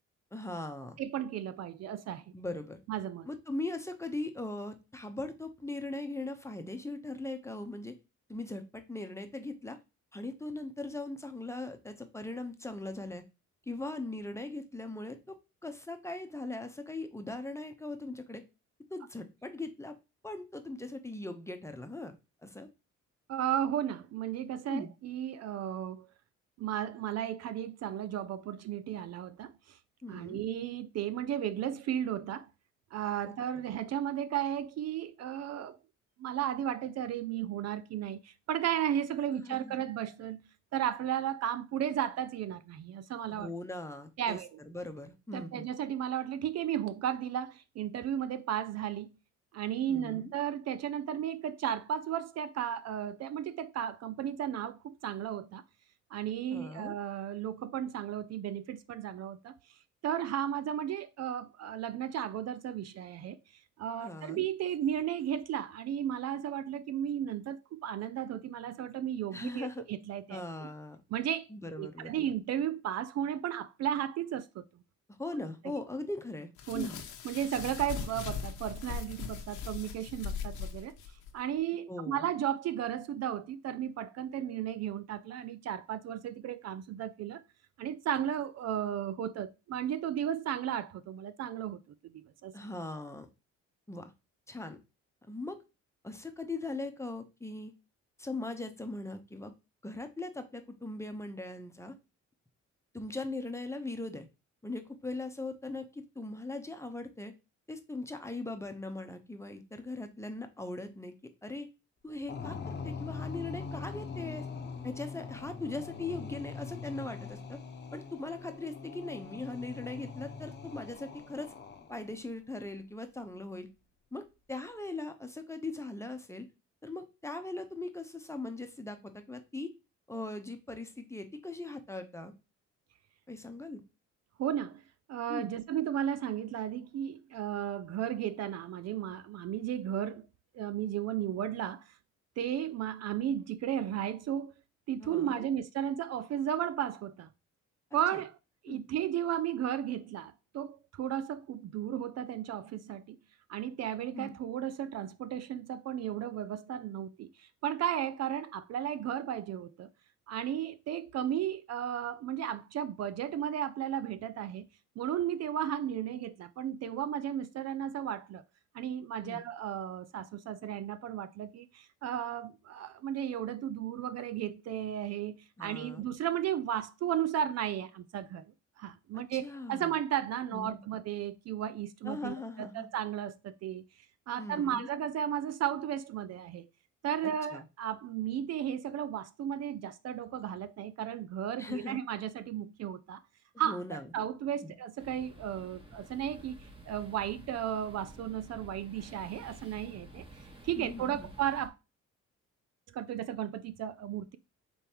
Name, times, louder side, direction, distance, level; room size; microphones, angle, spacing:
voice 1, 0.3-1.0 2.3-2.8 3.2-7.9 8.3-9.8 10.1-13.2 13.7-15.3 15.6-18.4 18.9-20.0 20.2-22.2 22.4-22.7 24.7-24.9 30.0-30.4 33.2-33.3 39.3-39.8 43.3-44.4 44.7-45.6 49.9-50.3 56.5-56.9 64.0-64.5 69.3-69.8 70.3-71.0 71.5-72.3 75.2-77.0 81.9-82.3 92.5-93.3 93.9-94.1 94.5-94.8 95.3-95.6 96.0-97.7 98.2-99.5 99.8-101.9 102.9-104.3 104.6-107.3 107.7-111.1 111.4-111.7 112.0-114.5 114.8-117.6 117.9-121.5 121.9-123.7 124.1-126.5 126.8-129.7 130.1-132.3 133.3-133.8 135.3-135.5 145.0-145.5 148.7-148.8 154.1-154.3 169.2-169.4 175.6-176.1 179.1-179.9 180.5-180.8 182.0-182.9 184.4-184.9 187.5-187.6 191.6-192.0 193.7-194.1 194.6-194.8 200.7-201.3, left 2 dB, 10° left, 0.9 m, -40 dB
voice 2, 1.0-2.3 2.9-3.3 23.3-26.1 26.6-29.8 30.1-32.5 32.9-35.8 36.2-40.4 40.7-43.5 44.2-44.5 45.3-49.1 49.5-55.6 56.1-59.6 60.0-63.4 63.8-70.4 71.1-71.5 71.8-74.6 75.6-75.7 76.7-76.9 77.2-80.9 81.3-87.4 87.8-91.8 92.1-92.5 134.4-134.8 135.1-140.3 140.5-141.9 142.4-144.5 144.9-147.3 147.9-148.4 148.6-153.2 153.5-159.9 160.3-164.7 165.0-168.4 168.7-178.4 178.8-183.8 184.3-186.7 187.0-193.2 193.6-196.6 196.9-200.3 200.6-201.7 202.9-204.4, right 10 dB, 60° right, 0.4 m, -34 dB
sound 1, 76.6-81.3, left 7 dB, 80° left, 1.0 m, -39 dB
sound 2, 112.3-122.2, left 5 dB, 35° left, 0.9 m, -42 dB
sound 3, 195.0-201.7, right 1 dB, 15° right, 1.3 m, -52 dB
5.2 x 3.4 x 2.9 m
cardioid pair, 90°, 30 cm